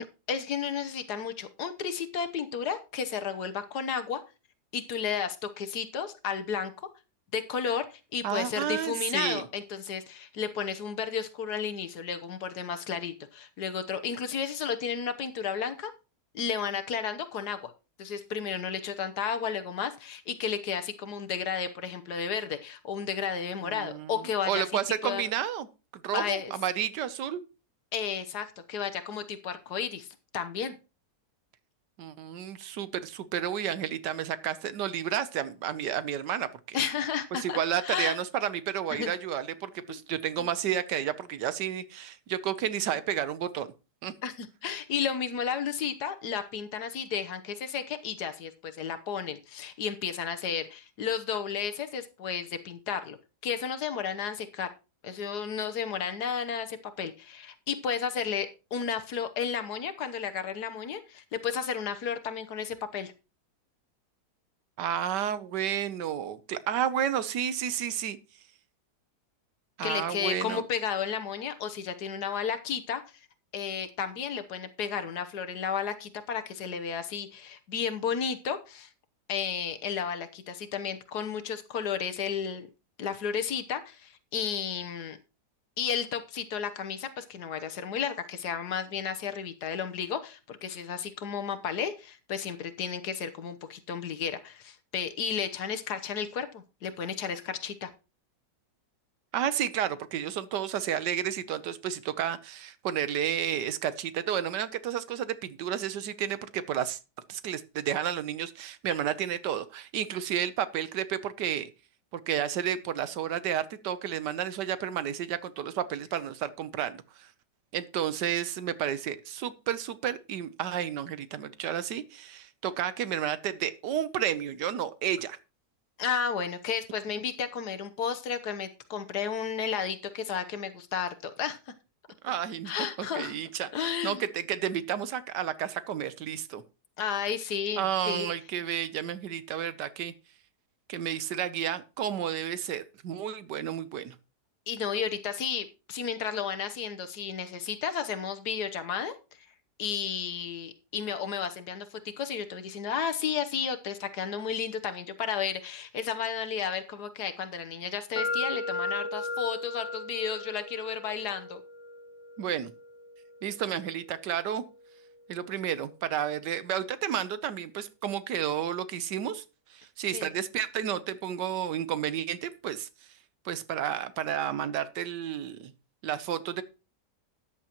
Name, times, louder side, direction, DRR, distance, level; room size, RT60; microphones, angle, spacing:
voice 1, 0.0-4.2 4.7-6.7 7.3-7.9 8.1-15.9 16.3-17.7 18.0-24.6 25.0-25.2 26.1-26.5 27.9-30.1 30.3-30.7 36.7-38.2 38.9-39.2 39.9-40.0 40.4-40.5 44.2-53.2 53.4-54.7 55.0-63.1 69.8-73.0 73.5-78.9 79.3-82.7 83.0-85.2 85.8-97.9 126.0-131.6 132.6-133.4 133.7-134.2 137.0-138.3 144.7-149.1 149.8-161.6 170.1-170.3, left 7 dB, 70° left, 9 dB, 1.5 m, -33 dB
voice 2, 8.2-9.5 23.6-25.7 25.9-27.4 32.0-36.8 37.3-43.7 44.0-44.1 64.8-68.2 69.8-70.6 99.3-107.0 107.3-111.7 112.3-117.3 117.7-125.4 132.2-132.7 133.0-136.6 137.8-140.1 140.9-144.1 162.4-162.7 163.4-164.6 165.3-169.4 169.7-172.9 173.4-175.7 176.0-176.6, right 10 dB, 85° right, 14 dB, 1.5 m, -31 dB
sound 1, 158.2-166.0, left 3 dB, 50° left, 1.0 m, -37 dB
13.5 x 10.0 x 3.0 m, 0.30 s
omnidirectional pair, 1.8 m